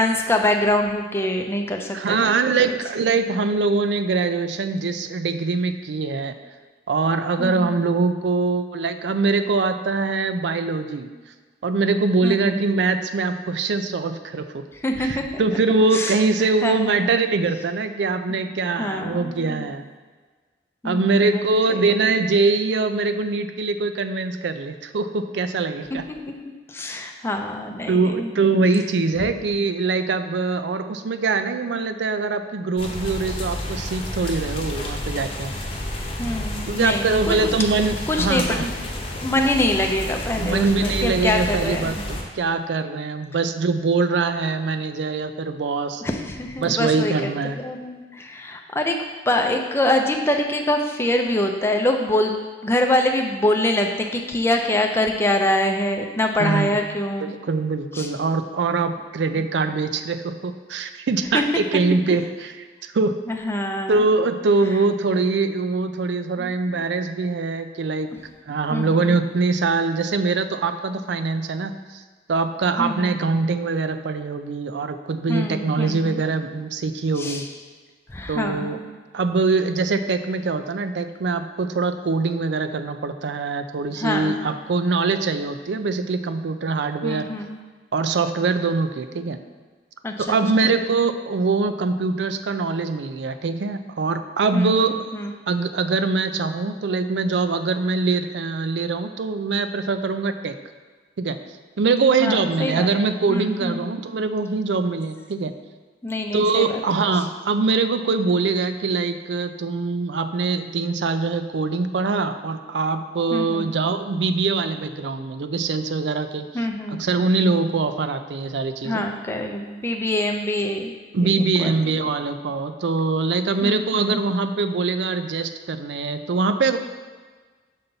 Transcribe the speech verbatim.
Science का background हो के नहीं कर सकते? हाँ, लाइक लाइक हम लोगों ने ग्रेजुएशन जिस डिग्री में की है, और अगर हम्म हम लोगों को लाइक अब मेरे को आता है बायोलॉजी, और मेरे को बोलेगा कि हम्म मैथ्स में आप क्वेश्चन सॉल्व करो, तो फिर वो कहीं से वो हाँ मैटर ही नहीं करता ना कि आपने क्या वो किया हाँ है। अब मेरे हम्म को सही देना है जेई और मेरे को नीट के लिए कोई कन्विंस कर ले तो कैसा लगेगा? हाँ तो नहीं नहीं तो वही चीज है कि लाइक अब, और उसमें क्या है ना कि मान लेते हैं अगर आपकी ग्रोथ भी हो रही है तो आपको सीख थोड़ी रहे हो वहाँ पे जाके, क्योंकि हम्म नहीं आपका तो पहले तो मन, कुछ हाँ नहीं, पर मन ही नहीं लगेगा पहले मन भी उसमें नहीं कि हम क्या लगेगा कर पहली रहे बात हैं। तो क्या कर रहे हैं, बस जो बोल रहा है मैनेजर या फिर बॉस बस बस वही वही करना करते है। जा रहे हैं। और एक प- एक अजीब तरीके का फियर भी होता है, लोग बोल घर वाले भी बोलने लगते हैं कि किया क्या, कर क्या रहा है, इतना पढ़ाया हम्म क्यों। बिल्कुल बिल्कुल, और और आप क्रेडिट कार्ड बेच रहे हो जाके कहीं पे, तो तो हाँ तो वो थोड़ी वो थोड़ी थोड़ा एम्बैरेस भी है कि लाइक हम लोगों ने हम्म उतनी साल, जैसे मेरा तो, आपका तो फाइनेंस है ना, तो आपका आपने हम्म अकाउंटिंग वगैरह पढ़ी होगी और कुछ भी हम्म टेक्नोलॉजी हम्म वगैरह सीखी होगी। तो हाँ अब जैसे टेक में क्या होता है ना, टेक में आपको थोड़ा कोडिंग वगैरह करना पड़ता है, थोड़ी सी हाँ आपको नॉलेज चाहिए होती है, बेसिकली कंप्यूटर हम्म हार्डवेयर हम्म और सॉफ्टवेयर दोनों की, ठीक है। तो अच्छा अब अच्छा मेरे को वो कंप्यूटर्स का नॉलेज मिल गया, ठीक है, और अब हम्म हम्म अग, अगर मैं चाहूँ तो लाइक मैं जॉब अगर मैं ले अ, ले रहा हूँ तो मैं प्रेफर करूँगा टेक, ठीक है, कि मेरे को वही हाँ जॉब सही मिले। अगर बात है। मैं कोडिंग कर हम्म रहा हूँ हम्म तो मेरे को वही जॉब मिले, ठीक है। नहीं तो नहीं सही बात है। हाँ, अब मेरे को कोई बोलेगा कि लाइक तुम आपने तीन साल जो है कोडिंग पढ़ा और आप हम्म अ, हम्म जाओ बीबीए वाले बैकग्राउंड में, जो कि सेल्स वगैरह के हम्म हम्म अक्सर उन्हीं लोगों को ऑफर आते हैं ये सारी चीजें, हाँ कर बीबीए एमबीए ये बीबीए सबको आती एमबीए है। वाले को। तो लाइक अब मेरे को हम्म अगर वहां पे बोलेगा एडजस्ट करने हैं तो वहां पे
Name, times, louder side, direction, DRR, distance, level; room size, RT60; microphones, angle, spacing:
voice 1, 0.0-2.3 2.6-2.7 7.4-7.8 12.2-12.6 14.7-15.4 15.9-16.2 16.6-17.1 18.3-18.4 18.8-19.7 20.8-21.5 26.3-26.4 26.7-28.3 36.2-37.5 38.1-38.7 39.2-42.0 46.0-49.0 49.3-52.4 52.6-57.3 57.9-58.1 59.3-59.5 61.3-61.4 63.3-64.1 64.7-64.8 66.4-66.8 68.7-69.2 72.8-73.2 75.3-76.2 77.1-77.5 78.1-78.8 83.9-84.5 87.0-87.6 90.0-90.4 94.5-95.3 102.2-102.9 103.3-103.9 106.0-106.8 107.1-107.2 113.3-113.7 116.5-117.1 118.8-121.9 123.6-124.2, left 1 dB, 15° left, 3 dB, 0.5 m, -25 dB
voice 2, 1.9-6.3 6.9-11.1 11.6-14.6 15.0-19.8 20.8-26.0 27.9-35.5 36.7-38.7 40.4-46.0 46.6-47.6 56.4-56.8 57.2-62.7 62.9-63.2 63.9-68.1 68.5-72.0 72.3-77.4 78.3-78.8 79.1-87.3 87.9-89.4 90.2-94.9 95.5-100.6 101.2-101.4 101.8-105.5 106.3-116.4 116.9-119.1 121.1-126.8, right 4 dB, 85° right, 9 dB, 0.4 m, -23 dB
sound 1, 32.8-42.2, left 1 dB, 30° left, 0.9 m, -30 dB
5.6 x 5.4 x 3.9 m, 1.4 s
head